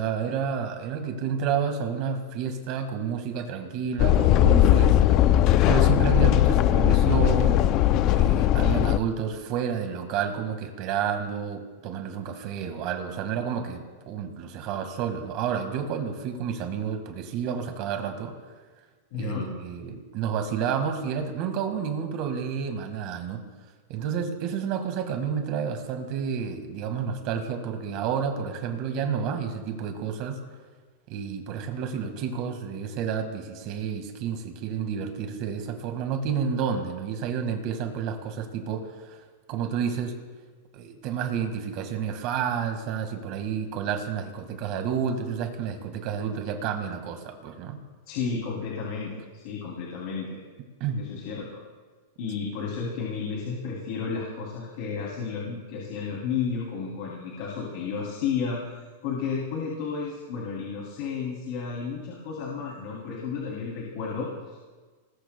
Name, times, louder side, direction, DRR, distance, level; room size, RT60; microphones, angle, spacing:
voice 1, 0.0-5.0 5.7-7.6 8.1-18.4 19.1-23.4 23.9-30.4 31.1-38.9 39.5-40.1 40.7-47.8 50.8-51.0, right 7 dB, 35° right, 6 dB, 1.7 m, -30 dB
sound 1, 4.0-9.0, left 12 dB, 30° left, 0.4 m, -19 dB
voice 2, 19.1-19.5 48.1-50.4 51.0-51.6 52.2-58.7 59.0-64.6, left 5 dB, 45° left, -3 dB, 2.8 m, -32 dB
29.0 x 20.0 x 2.3 m, 1.4 s
supercardioid pair, 170°, 0 cm